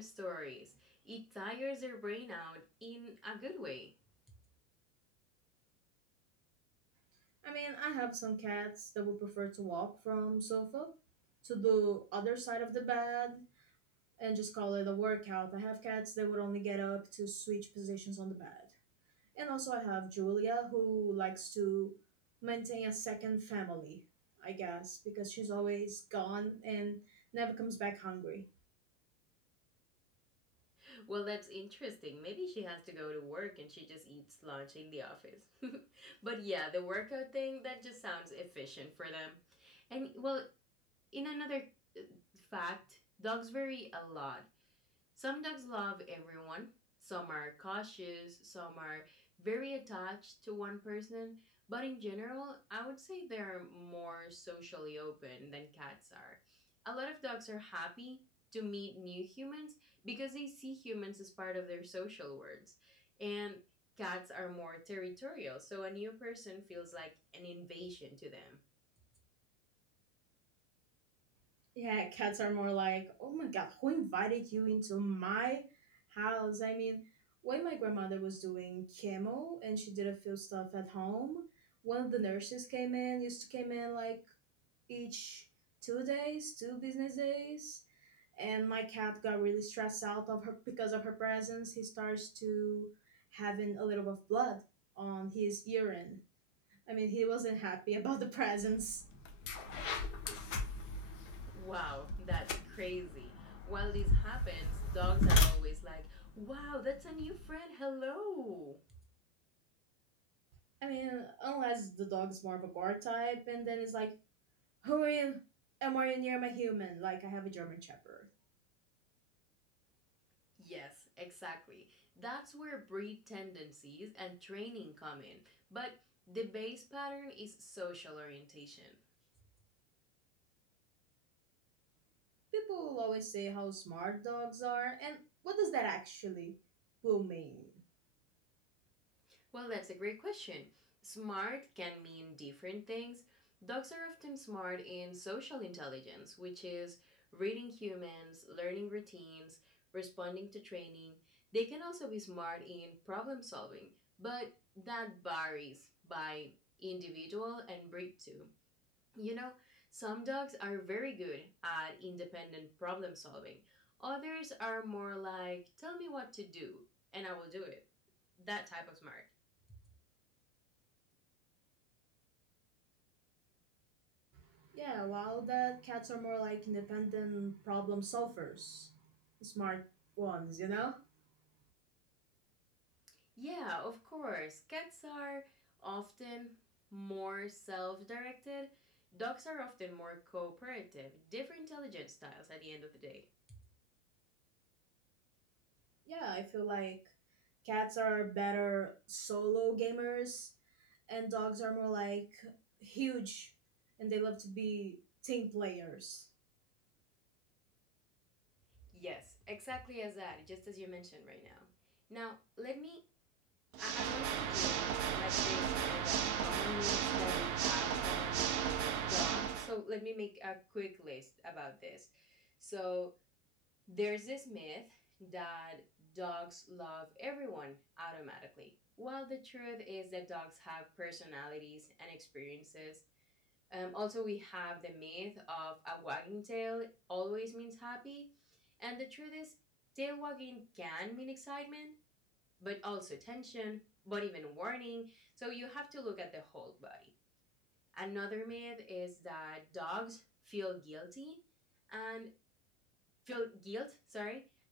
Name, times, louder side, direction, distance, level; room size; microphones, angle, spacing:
voice 1, 0.0-3.9 30.8-40.5 41.1-41.7 41.9-44.4 45.2-46.7 47.0-58.2 58.5-63.6 64.0-68.6 101.5-108.8 120.6-126.0 126.3-128.9 139.3-153.9 154.2-156.5 156.8-158.5 159.1-166.8 167.1-167.8 168.4-169.2 183.4-185.5 185.8-186.6 186.9-188.7 189.1-193.2 193.5-193.6 208.9-211.6 212.1-213.0 213.8-214.8 215.1-218.5 219.0-223.1 223.9-228.7 229.0-232.9 233.7-238.3 238.8-239.5 240.0-241.9 242.6-243.8 244.0-247.1 248.0-251.4 251.9-252.3 253.3-254.4, left 1 dB, ahead, 0.5 m, -45 dB
voice 2, 7.4-10.9 11.4-13.4 14.2-18.7 19.3-21.9 22.4-24.0 24.4-28.4 71.8-75.7 76.1-77.0 77.4-81.4 81.8-84.2 84.9-85.4 85.8-87.8 88.4-92.9 93.3-94.6 95.0-96.2 96.9-99.0 110.8-114.1 114.8-115.4 115.8-118.2 132.5-135.2 135.4-136.5 137.0-137.7 174.7-178.9 179.4-179.8 180.2-181.0 196.1-197.0 197.6-200.5 201.1-202.5 202.8-203.5 204.0-205.0 205.2-206.3, right 6 dB, 40° right, 0.8 m, -37 dB
sound 1, 98.7-98.9 99.3-107.5, left 2 dB, 85° left, 0.6 m, -35 dB
Water / Mechanisms, 213.7-219.7, right 8 dB, 65° right, 0.5 m, -35 dB
2.5 x 2.1 x 2.5 m
hypercardioid pair, 115°, 37 cm